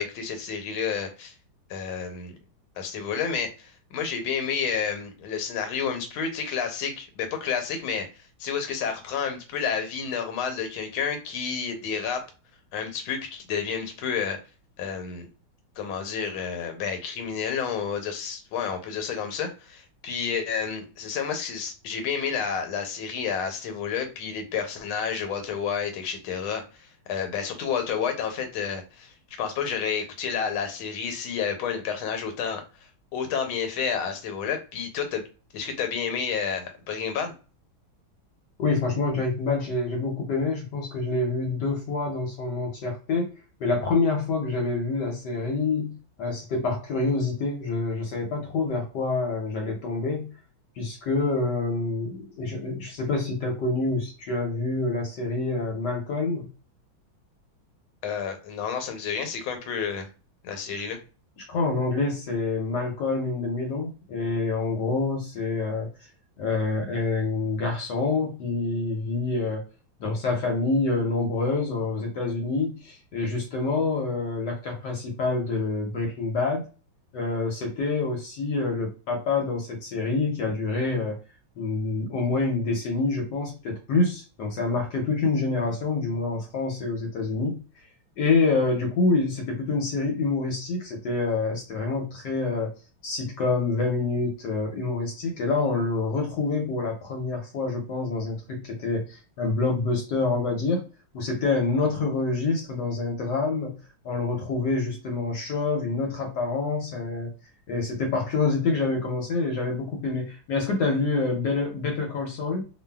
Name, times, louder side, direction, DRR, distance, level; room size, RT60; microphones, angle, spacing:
voice 1, 0.0-1.3 1.7-2.3 2.8-8.1 8.4-12.2 12.7-14.4 14.8-15.3 15.8-32.6 33.1-35.2 35.5-37.3 58.0-60.1 60.4-61.0, left 6 dB, 80° left, 5 dB, 1.5 m, -30 dB
voice 2, 38.6-43.3 43.6-50.3 50.8-56.5 61.4-65.9 66.4-69.7 70.0-76.6 77.1-81.2 81.6-87.6 88.2-92.7 93.0-100.9 101.1-103.7 104.0-107.3 107.7-112.7, left 3 dB, 65° left, 1 dB, 1.1 m, -27 dB
3.2 x 2.3 x 2.2 m, 0.33 s
omnidirectional pair, 2.3 m